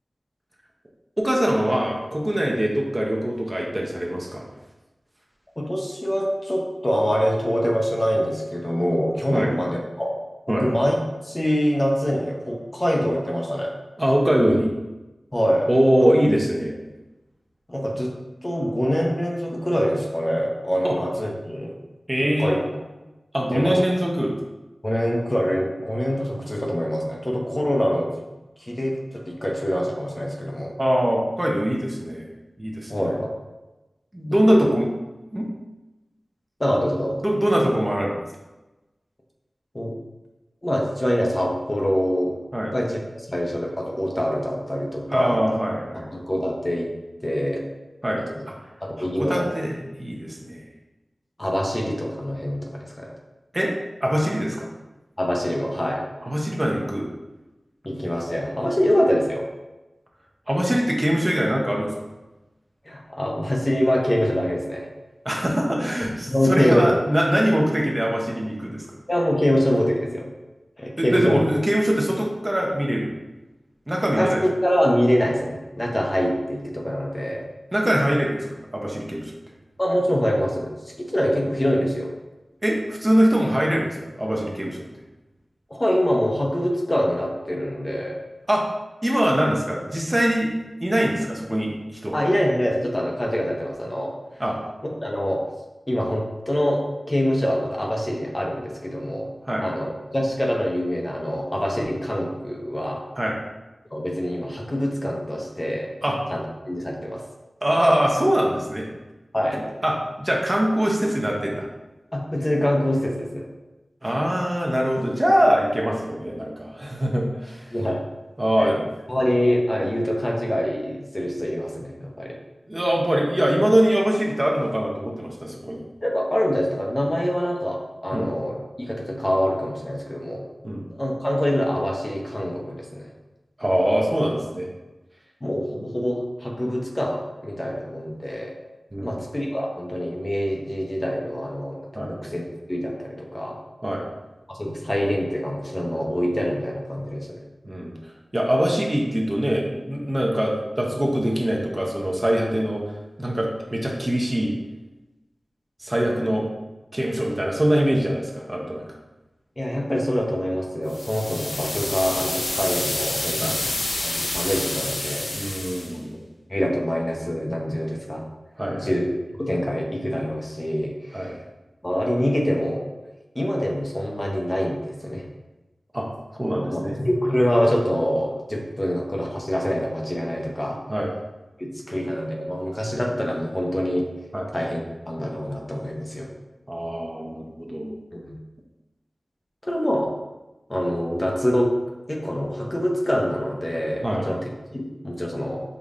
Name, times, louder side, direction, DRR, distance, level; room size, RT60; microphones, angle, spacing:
voice 1, 1.2-4.4 9.3-9.5 10.5-10.7 14.0-14.7 15.7-16.7 20.8-20.9 22.1-22.6 23.3-24.3 30.8-32.3 32.6-33.0 34.1-34.8 35.3-35.5 37.2-38.2 42.5-42.7 45.1-46.1 48.0-48.5 49.0-49.7 50.0-50.6 53.5-53.7 54.0-54.7 56.2-57.1 60.5-61.9 65.2-68.9 71.0-73.1 73.9-74.4 77.7-78.5 78.7-79.3 82.6-84.8 88.5-88.6 89.0-90.5 90.8-92.2 94.4-94.6 99.5-99.7 103.2-103.4 106.0-106.2 107.6-108.9 109.8-111.7 114.0-117.7 118.4-118.9 122.7-125.8 128.1-128.3 130.6-130.8 133.6-134.7 138.9-139.1 141.9-142.2 143.8-144.1 147.6-147.9 148.3-152.8 153.2-154.5 155.8-156.5 156.9-158.8 163.4-163.5 165.3-166.1 168.6-168.9 171.1-171.3 175.9-176.1 176.4-177.0 180.9-181.1 184.3-184.5 186.7-188.0 194.0-194.3, equal, 25° right, -2 dB, 0.8 m, -23 dB
voice 2, 5.6-10.2 10.5-11.0 11.2-13.7 15.3-15.7 17.7-18.1 18.4-21.8 22.2-22.6 23.5-23.8 24.8-28.1 28.6-30.8 32.9-33.3 34.5-34.7 36.6-37.2 39.7-40.0 40.6-42.4 42.7-45.4 45.9-46.9 47.2-47.6 48.3-48.5 48.8-49.5 51.4-53.1 55.2-56.0 57.8-59.5 62.8-64.9 66.3-67.0 69.1-70.3 70.8-71.4 74.1-74.4 74.6-77.5 79.8-82.1 85.7-88.2 92.1-94.1 94.8-95.4 95.9-99.3 99.6-103.0 103.9-105.9 106.3-107.2 109.3-109.6 112.1-113.5 117.7-118.0 118.6-118.7 119.1-122.4 126.0-130.5 130.9-133.1 135.4-138.5 139.0-142.4 142.7-143.6 144.5-147.4 159.6-163.7 164.0-165.6 166.5-168.2 168.7-169.1 169.4-171.4 171.8-172.9 173.3-175.2 176.5-180.8 181.6-184.1 184.5-186.3 188.1-188.4 189.6-190.1 190.7-191.8 192.1-195.6, equal, 30° left, -1 dB, 0.7 m, -25 dB
sound 1, 160.9-165.9, left 2 dB, 80° left, 0.6 m, -28 dB
5.2 x 3.0 x 2.5 m, 1.0 s
wide cardioid pair, 50°, 0 cm